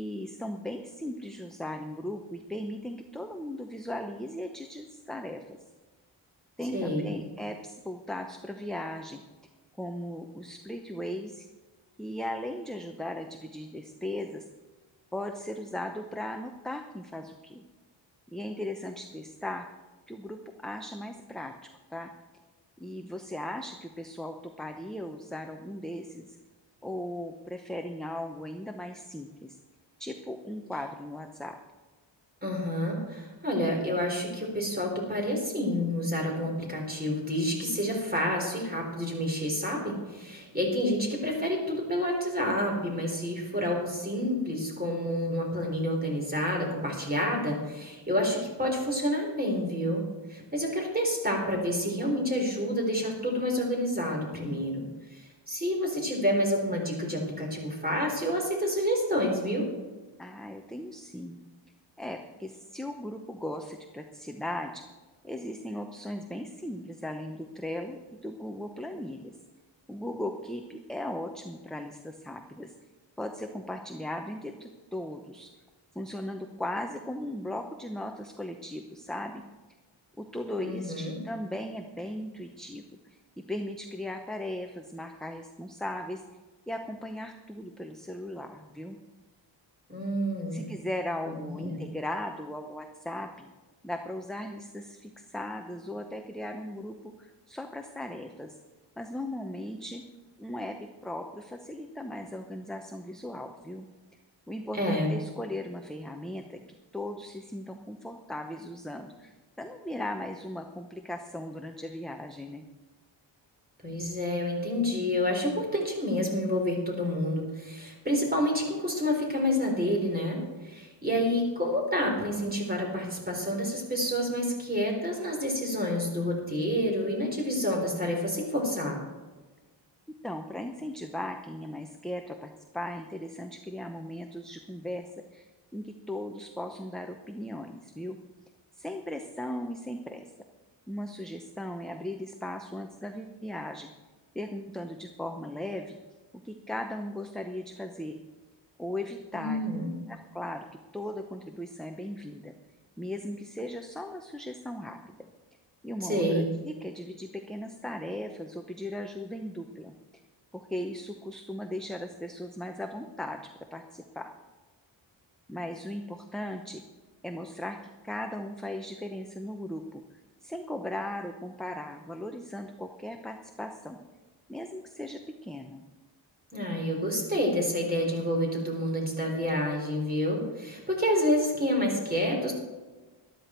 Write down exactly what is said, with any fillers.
e são bem simples de usar em grupo e permitem que todo mundo visualize e edite as tarefas. Tem Sim. também apps voltados para viagem, como o Splitways, e além de ajudar a dividir despesas, pode ser usado para anotar quem faz o quê. E é interessante testar que o grupo acha mais prático, tá? E você acha que o pessoal toparia usar algum desses ou preferem algo ainda mais simples, tipo um quadro no WhatsApp? Aham. Olha, eu acho que o pessoal toparia sim usar algum aplicativo, desde que seja fácil e rápido de mexer, sabe? E aí tem gente que prefere tudo pelo WhatsApp, mas se for algo simples, como uma planilha organizada, compartilhada, eu acho que pode funcionar bem, viu? Mas eu quero testar para ver se realmente ajuda a deixar tudo mais organizado primeiro. Se você tiver mais alguma dica de aplicativo fácil, eu aceito as sugestões, viu? Ah, eu tenho sim. É, porque se o grupo gosta de praticidade, existem opções bem simples, além do Trello e do Google Planilhas. O Google Keep é ótimo para listas rápidas, pode ser compartilhado entre todos, funcionando quase como um bloco de notas coletivo, sabe? O Todoist Uhum. também é bem intuitivo e permite criar tarefas, marcar responsáveis e acompanhar tudo pelo celular, viu? Se Hum, quiser algo uhum. integrado ao WhatsApp, dá para usar listas fixadas ou até criar um grupo só para as tarefas, mas normalmente um app próprio facilita mais a organização visual, viu? O importante é É. escolher uma ferramenta que todos se sintam confortáveis usando, para não virar mais uma complicação durante a viagem, né? Pois é, eu entendi. Eu acho importante mesmo envolver todo mundo, principalmente quem costuma ficar mais na dele, né? E aí, como dá para incentivar a participação dessas pessoas mais quietas nas decisões do roteiro e na divisão das tarefas sem forçar? Então, para incentivar quem é mais quieto a participar, é interessante criar momentos de conversa em que todos possam dar opiniões, viu? Sem pressão e sem pressa. Uma sugestão é abrir espaço antes da viagem, perguntando de forma leve o que cada um gostaria de fazer, ou evitar e Hum, deixar claro que toda contribuição é bem-vinda, mesmo que seja só uma sugestão rápida. E uma outra sei. dica é dividir pequenas tarefas ou pedir ajuda em dupla, porque isso costuma deixar as pessoas mais à vontade para participar. Mas o importante é mostrar que cada um faz diferença no grupo, sem cobrar ou comparar, valorizando qualquer participação, mesmo que seja pequena. Ah, eu gostei dessa ideia de envolver todo mundo antes da viagem, viu? Porque às vezes quem é mais quieto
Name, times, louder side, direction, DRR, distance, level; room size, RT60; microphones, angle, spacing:
voice 1, 0.0-5.6 6.6-9.2 9.8-11.5 12.0-14.4 15.1-17.6 18.3-19.7 20.1-21.5 21.9-22.1 22.8-26.3 26.8-29.6 30.0-31.6 60.2-61.4 62.0-64.8 65.2-69.3 69.9-72.7 73.2-75.5 75.9-79.4 80.2-82.8 83.1-83.2 83.5-86.2 86.7-89.0 90.5-93.5 93.8-98.6 99.0-100.0 100.4-100.8 101.0-103.8 104.5-106.6 106.9-112.6 130.2-138.2 138.8-140.2 140.9-143.9 144.3-146.0 146.3-148.2 148.8-149.6 150.1-150.7 150.9-152.5 153.0-155.3 155.8-159.9 160.5-163.4 163.7-164.3 165.5-166.8 167.2-167.8 168.0-174.0 174.5-175.8, left 1 dB, ahead, 4 dB, 0.8 m, -37 dB
voice 2, 6.7-7.1 32.4-50.0 50.3-54.8 55.1-59.7 80.6-81.2 89.9-90.6 91.3-91.8 104.7-105.1 113.8-129.0 149.3-149.9 156.0-156.5 176.5-182.5, equal, 20° right, 0 dB, 4.1 m, -29 dB
13.5 x 12.5 x 4.5 m, 1.3 s
wide cardioid pair, 120°, 46 cm